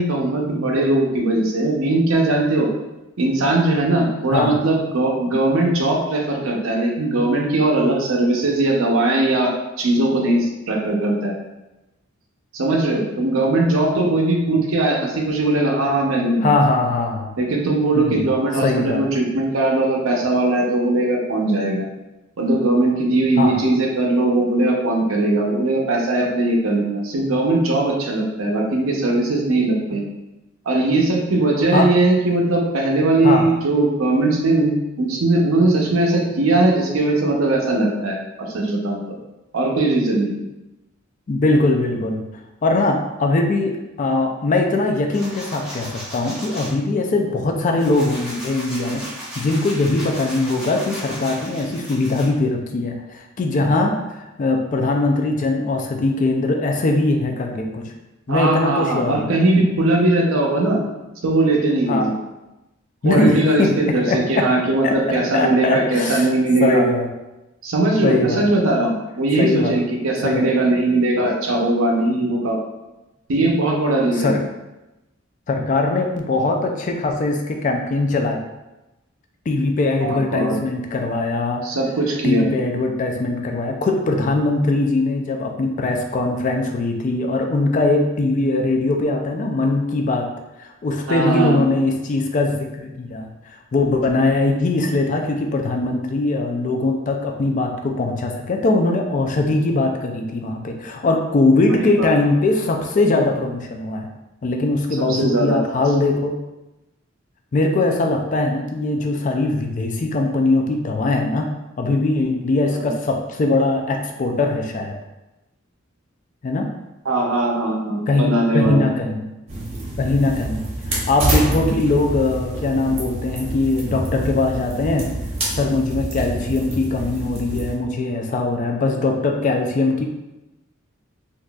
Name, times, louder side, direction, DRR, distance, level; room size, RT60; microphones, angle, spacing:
voice 1, 0.0-2.7 3.2-9.5 9.8-11.3 12.5-16.5 17.4-21.8 22.4-30.0 30.7-39.0 39.5-40.4 58.3-60.8 61.2-62.1 63.0-66.8 67.6-72.6 73.3-74.3 80.0-80.5 81.6-82.4 91.1-91.6 101.7-102.1 105.0-105.6 112.7-112.9 117.1-118.8, right 2 dB, 80° right, 0 dB, 0.6 m, -19 dB
voice 2, 16.4-17.3 17.9-18.3 18.6-19.0 23.4-23.6 31.7-31.9 33.2-33.5 41.3-42.3 42.6-43.7 44.0-49.1 49.4-57.9 58.3-59.3 61.9-62.1 63.0-64.5 64.8-65.0 65.3-66.3 66.6-67.1 68.0-68.5 69.4-69.8 70.2-70.5 74.2-74.4 75.5-78.4 79.5-81.7 82.2-90.3 90.6-104.1 104.4-106.3 107.5-111.5 111.8-114.9 116.4-116.7 118.1-119.3 120.0-125.1 125.5-130.0, left 2 dB, 40° left, 3 dB, 0.3 m, -21 dB
sound 1, 45.1-46.7 47.3-52.3, equal, 5° right, 1.0 m, -35 dB
sound 2, 119.5-127.7, right 1 dB, 30° right, 0.8 m, -27 dB
3.8 x 2.4 x 2.3 m, 0.99 s
head